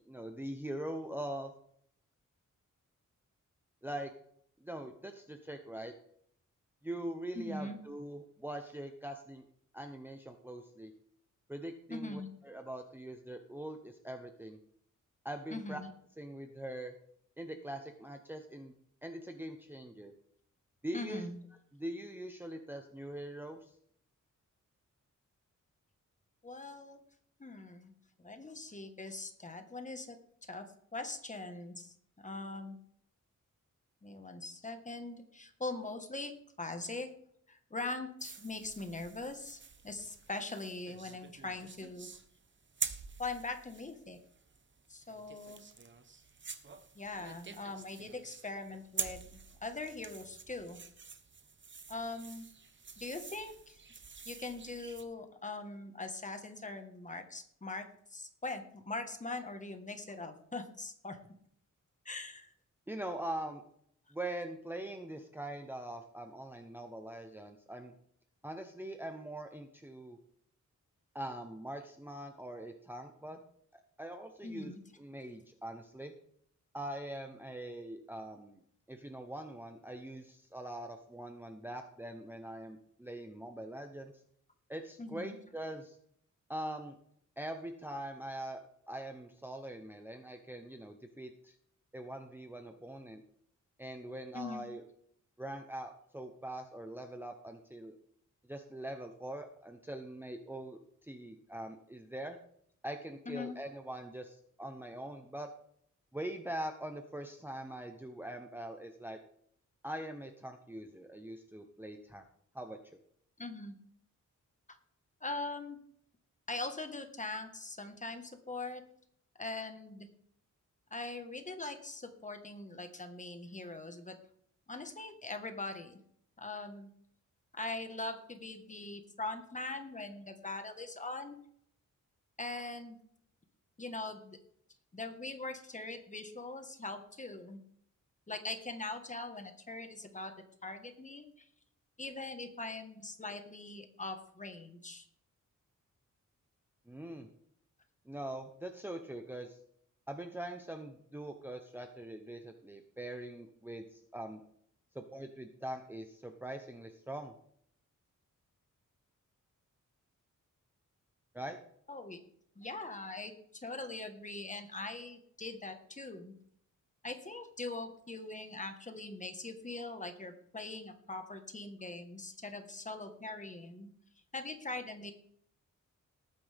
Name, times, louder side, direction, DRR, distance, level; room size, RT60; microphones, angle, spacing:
voice 1, 0.1-1.5 3.8-4.1 4.6-5.9 6.8-9.4 9.7-10.9 11.5-14.6 15.2-15.8 16.2-16.9 17.4-18.7 19.0-20.1 20.8-21.3 21.7-23.7 62.9-63.6 64.1-67.9 68.4-70.2 71.1-73.4 73.7-74.7 75.0-76.1 76.7-78.6 78.9-84.1 84.7-86.0 86.5-87.0 87.4-88.6 88.9-91.5 91.9-93.2 93.8-94.8 95.4-97.9 98.5-102.4 102.8-105.5 106.1-109.2 109.8-112.2 112.5-112.8 146.9-147.3 148.1-149.6 150.1-154.4 154.9-157.3 161.3-161.6, right 1 dB, 5° right, 5 dB, 0.8 m, -43 dB
voice 2, 7.3-7.8 11.9-12.3 15.5-15.9 20.9-21.4 26.4-27.0 27.4-27.9 28.2-30.2 30.5-30.6 30.9-32.8 34.0-36.3 36.6-37.1 37.5-42.1 43.2-44.2 44.9-45.6 46.9-50.8 51.9-52.5 53.0-53.8 54.2-61.2 62.0-62.5 74.4-74.8 85.0-85.4 94.3-94.7 103.2-103.6 113.4-113.7 114.7-114.8 115.2-115.8 116.5-118.8 119.4-120.1 120.9-124.2 124.7-126.0 126.4-126.9 127.5-131.4 132.4-133.0 133.8-134.4 134.9-137.6 138.3-140.3 140.6-141.5 142.0-145.1 161.9-162.2 162.5-166.3 167.0-173.9 174.3-175.1, left 2 dB, 25° left, 6 dB, 1.4 m, -42 dB
sound 1, 38.2-55.0, right 5 dB, 35° right, 1.0 m, -46 dB
18.5 x 9.4 x 3.5 m, 0.67 s
wide cardioid pair, 150°, 31 cm